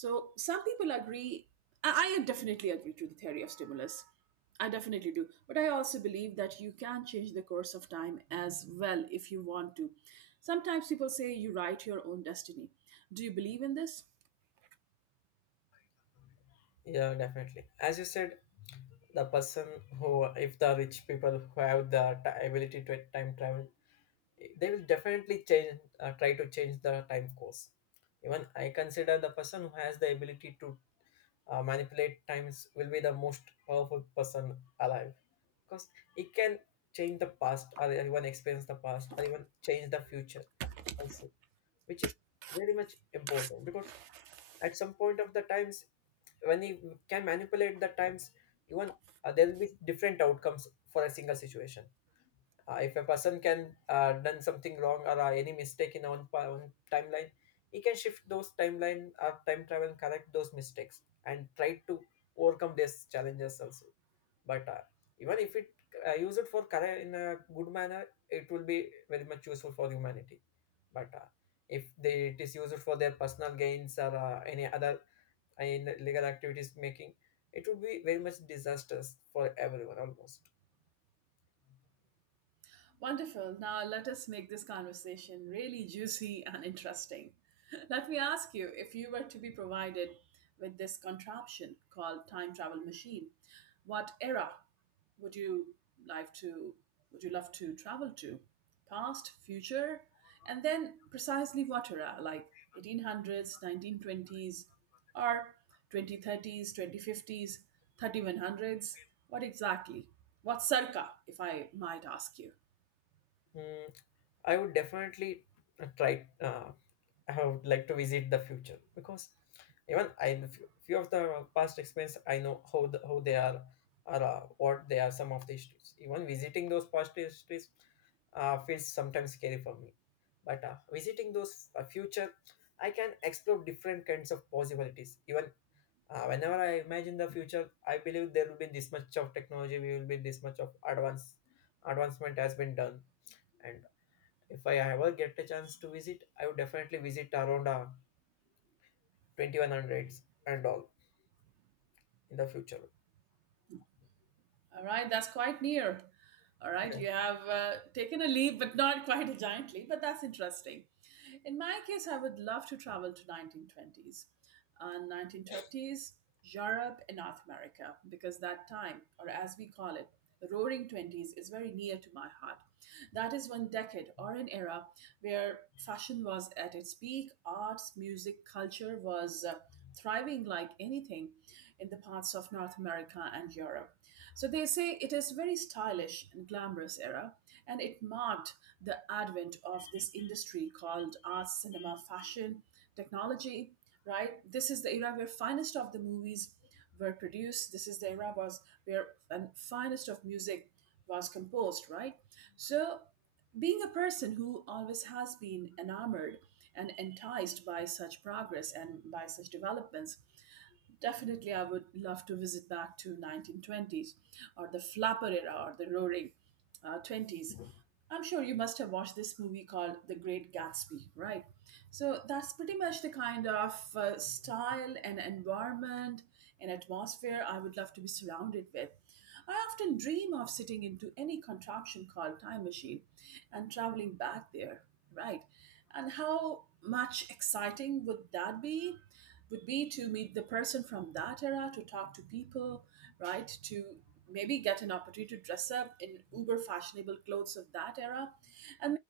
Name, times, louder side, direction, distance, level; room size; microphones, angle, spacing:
voice 1, 0.0-1.4 1.8-4.1 4.6-14.0 40.6-41.2 42.0-42.1 42.4-42.6 43.3-43.5 43.8-44.6 82.6-87.3 87.7-90.2 90.6-94.6 95.2-95.7 96.0-96.7 97.1-98.4 98.9-102.5 102.7-104.6 105.1-105.6 105.9-107.6 108.0-109.0 109.3-110.1 110.4-112.5 153.7-153.8 154.7-166.1 166.4-170.1 170.4-179.7 180.0-193.7 194.1-200.7 201.1-203.1 203.5-210.7 211.0-216.3 216.8-217.5 218.1-234.8 235.1-244.0 244.3-249.0, right 10 dB, 65° right, 0.6 m, -38 dB
voice 2, 16.9-18.4 18.7-18.9 19.1-23.7 24.4-27.7 28.2-30.8 31.5-33.4 33.7-35.1 35.7-35.9 36.2-36.6 36.9-40.4 41.0-41.1 41.9-42.1 42.5-43.9 44.6-45.8 46.4-48.3 48.7-49.0 49.2-50.7 50.9-51.8 52.7-57.3 57.7-60.9 61.3-62.0 62.4-63.8 64.5-64.8 65.2-65.7 65.9-70.3 70.9-71.3 71.7-75.0 75.6-77.1 77.5-80.4 113.5-113.9 114.4-115.4 115.8-116.7 117.3-119.3 119.6-123.7 124.1-125.7 126.0-127.7 128.3-129.9 130.5-132.3 132.8-135.5 136.1-141.2 141.8-143.0 143.6-143.8 144.5-148.0 149.4-150.2 150.5-150.9 152.3-152.9 156.8-157.0 165.5-165.7 189.9-190.0 191.3-191.4 191.7-191.9 192.2-192.3 217.6-217.7, left 11 dB, 45° left, 0.4 m, -35 dB
2.6 x 2.1 x 2.6 m
supercardioid pair, 100°, 36 cm